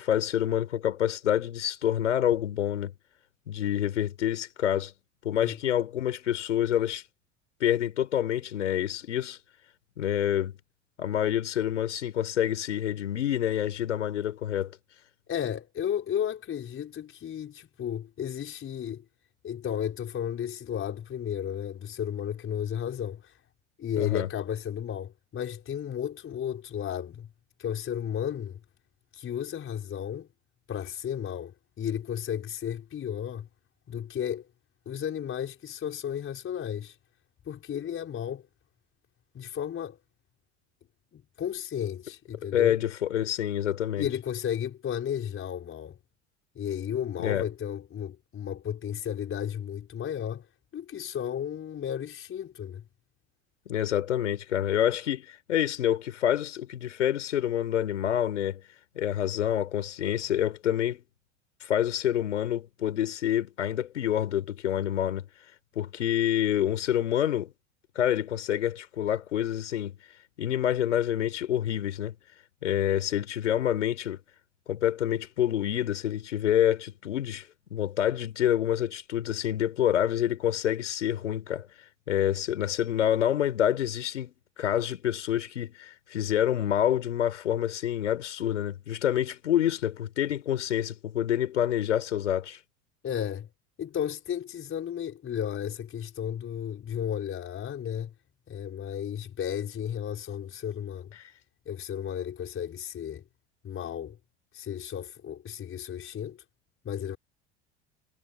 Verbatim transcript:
faz o ser humano com a capacidade de se tornar algo bom, né, de reverter esse caso. Por mais que em algumas pessoas elas perdem totalmente, né, isso isso, né, a maioria do ser humano sim consegue se redimir, né, e agir da maneira correta. É, eu, eu acredito que, tipo, existe. Então, eu tô falando desse lado primeiro, né? Do ser humano que não usa razão. E ele Aham. acaba sendo mal. Mas tem um outro, outro lado, que é o ser humano que usa a razão para ser mal. E ele consegue ser pior do que os animais que só são irracionais. Porque ele é mal de forma consciente, É, entendeu? de fo é, sim, E ele exatamente. consegue planejar o mal. E aí o mal vai É, ter um- uma potencialidade muito maior do que só um mero instinto, né? exatamente, cara. Eu acho que é isso, né, o que faz o se o que difere o ser humano do animal, né, é a razão, a consciência, é o que também faz o ser humano poder ser ainda pior do do que um animal, né. Porque um ser humano, cara, ele consegue articular coisas, assim, inimaginavelmente horríveis, né. Eh, se ele tiver uma mente completamente poluída, se ele tiver atitudes vontade de ter algumas atitudes, assim, deploráveis, ele consegue ser ruim, cara. Eh, se na ser na na humanidade existem casos de pessoas que fizeram mal de uma forma, assim, absurda, né. Justamente por isso, né, por terem consciência, por poderem planejar seus atos. É. Então, sintetizando melhor essa questão do, de um olhar, né, é, mais bad em relação ao ser humano. É, o ser humano ele consegue ser mal se ele só for, seguir seu instinto, mas ele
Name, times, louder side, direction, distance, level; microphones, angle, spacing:
voice 1, 0.0-2.9 3.5-4.9 5.2-7.0 7.6-9.4 10.0-10.5 11.0-14.7 24.0-24.3 42.5-44.1 47.2-47.4 53.7-58.6 58.9-61.0 61.6-65.2 65.8-67.5 67.9-69.9 70.4-72.1 72.6-74.2 74.7-77.5 77.7-81.7 82.1-92.6, left 11 dB, 80° left, 4.5 m, -27 dB
voice 2, 15.3-19.0 19.4-23.4 23.8-27.3 27.6-28.6 29.1-30.3 30.7-33.5 33.9-34.5 34.8-37.0 37.5-38.5 39.3-40.0 41.1-42.8 44.0-46.0 46.5-50.4 50.7-52.8 93.0-93.5 93.8-98.1 98.5-101.1 101.6-103.2 103.6-104.2 104.5-106.4 106.8-107.2, left 9 dB, 35° left, 4.9 m, -33 dB
figure-of-eight pair, 75°, 36 cm